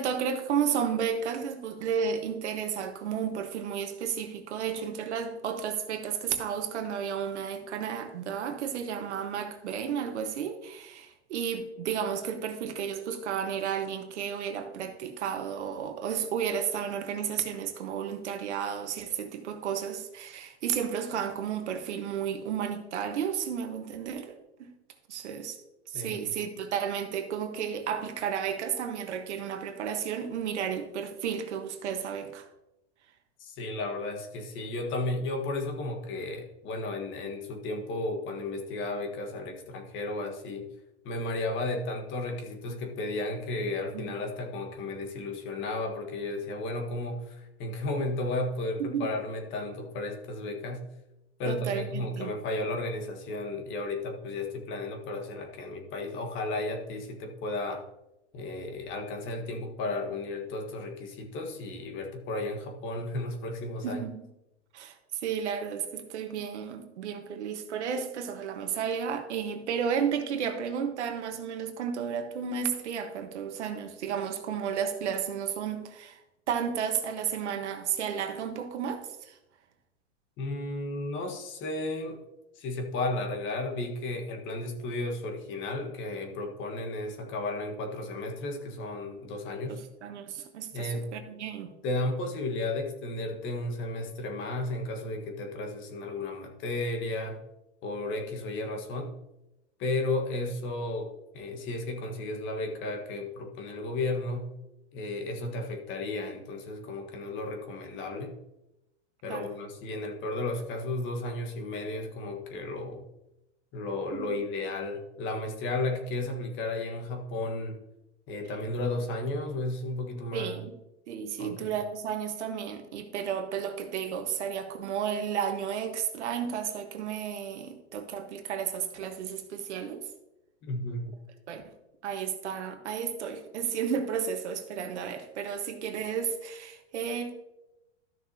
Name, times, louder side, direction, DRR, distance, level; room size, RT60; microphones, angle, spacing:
voice 1, 0.0-24.7 25.1-25.6 25.9-32.5 43.9-44.1 48.8-49.1 51.5-52.3 63.8-64.2 64.7-65.0 65.2-76.2 76.5-79.4 89.7-91.7 109.3-109.5 114.1-114.3 120.3-120.7 121.1-130.1 131.5-131.6 132.0-137.3, right 7 dB, 70° right, 7 dB, 1.4 m, -32 dB
voice 2, 25.9-26.3 33.4-40.7 41.0-50.9 51.4-57.8 58.3-64.0 80.4-82.2 82.5-89.8 90.7-91.1 91.8-97.4 97.8-99.1 99.8-104.5 104.9-108.3 109.2-113.1 113.7-117.8 118.3-120.6 121.4-121.7 130.6-131.1, left 2 dB, 35° left, 3 dB, 1.5 m, -33 dB
13.5 x 6.4 x 2.8 m, 0.92 s
hypercardioid pair, 125°, 35 cm